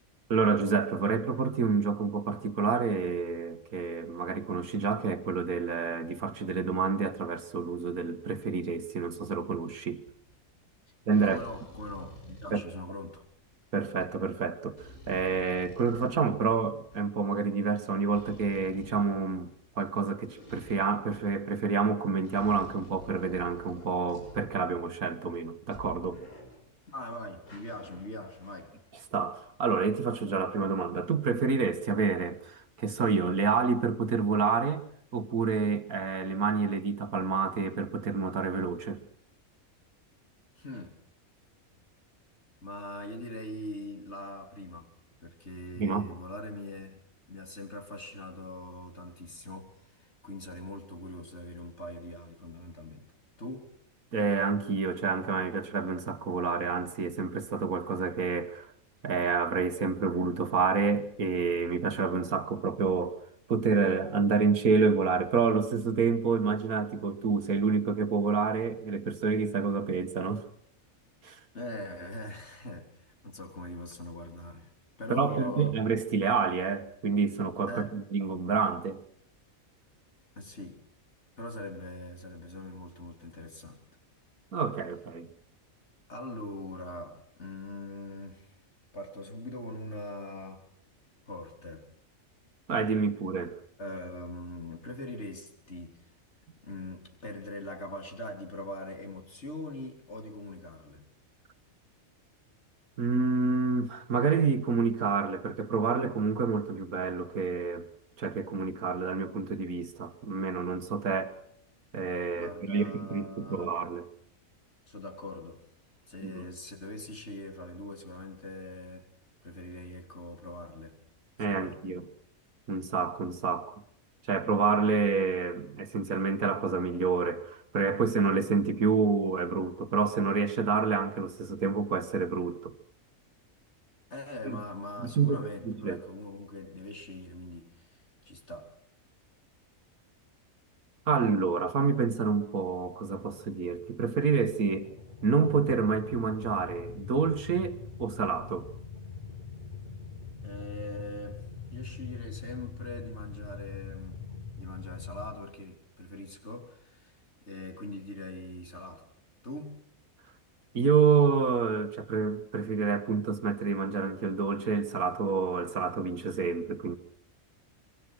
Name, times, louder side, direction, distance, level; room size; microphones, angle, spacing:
voice 1, 0.3-10.0 11.1-11.4 12.5-12.6 13.7-26.2 29.1-34.8 35.1-39.0 45.8-46.1 54.1-58.7 59.0-63.2 63.5-70.5 71.2-71.4 75.1-79.0 84.5-85.3 92.7-93.6 103.0-107.9 108.2-111.4 111.9-114.0 116.2-116.4 121.4-122.1 122.7-123.7 124.3-132.7 134.4-134.6 135.0-136.0 141.1-144.9 145.2-148.7 160.7-167.0, right 5 dB, 90° right, 2.2 m, -28 dB
sound 1, 10.0-10.3 11.1-13.6 14.0-14.1 14.8-17.0 18.1-19.7 20.4-21.5 21.8-21.9 22.2-25.0 25.3-25.4 25.7-27.0 27.5-28.9 29.2-29.3, equal, 85° left, 6.5 m, -50 dB
voice 2, 11.2-13.3 26.9-28.8 40.6-41.0 42.6-44.9 45.2-47.0 47.3-53.1 53.4-53.7 71.5-74.7 75.0-75.8 77.7-78.0 80.4-80.8 81.4-83.8 86.1-88.5 88.9-90.6 91.3-91.9 93.8-96.0 96.6-101.0 112.3-113.8 114.9-115.7 116.1-119.1 119.4-121.0 121.4-121.8 134.1-138.0 138.3-138.8 150.4-154.2 154.6-157.2 157.5-159.1 159.4-159.8, left 1 dB, 50° left, 3.9 m, -42 dB
sound 2, 142.8-155.3, left 5 dB, 35° left, 7.8 m, -43 dB
25.5 x 23.5 x 6.5 m
omnidirectional pair, 1.5 m